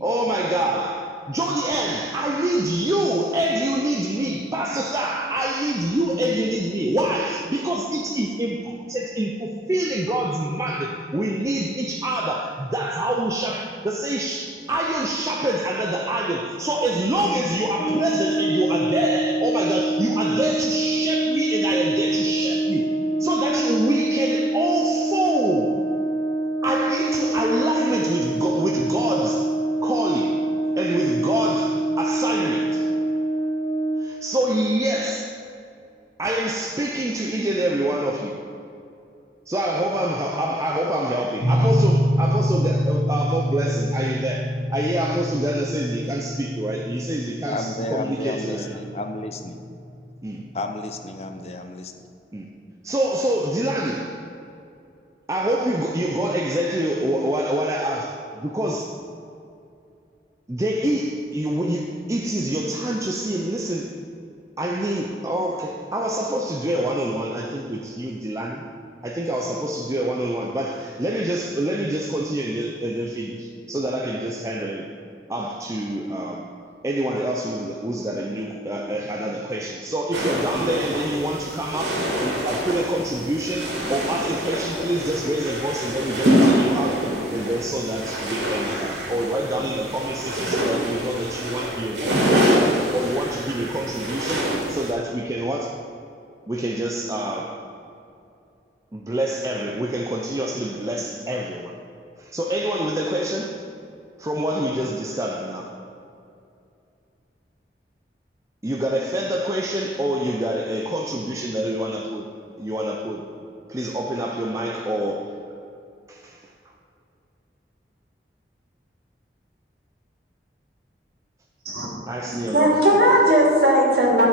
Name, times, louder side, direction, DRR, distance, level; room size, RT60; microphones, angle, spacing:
voice 1, 0.0-22.9 23.2-25.8 26.6-29.5 29.8-30.4 30.8-32.9 34.0-35.4 36.2-38.4 39.5-48.8 50.2-50.4 52.3-52.5 52.8-54.2 55.3-59.0 60.5-63.9 64.6-68.6 69.0-74.9 75.3-76.5 76.8-87.0 87.3-95.8 96.5-97.6 98.9-101.7 102.2-103.6 104.2-105.8 108.6-112.3 112.6-113.3 113.7-115.4 116.1-116.5 122.1-122.8, right 1 dB, 20° right, 0 dB, 0.6 m, -26 dB
Brass instrument, 17.8-34.2, right 1 dB, 15° left, 1.1 m, -25 dB
sound 1, 41.4-50.1, equal, 65° left, 2.3 m, -25 dB
voice 2, 47.5-49.6 50.5-51.9, left 2 dB, 35° left, 6 dB, 0.6 m, -31 dB
sound 2, 80.1-94.9, equal, 85° right, 3.0 m, -25 dB
voice 3, 122.2-124.3, right 1 dB, 60° right, -3 dB, 2.7 m, -17 dB
12.5 x 7.3 x 5.1 m, 2.6 s
head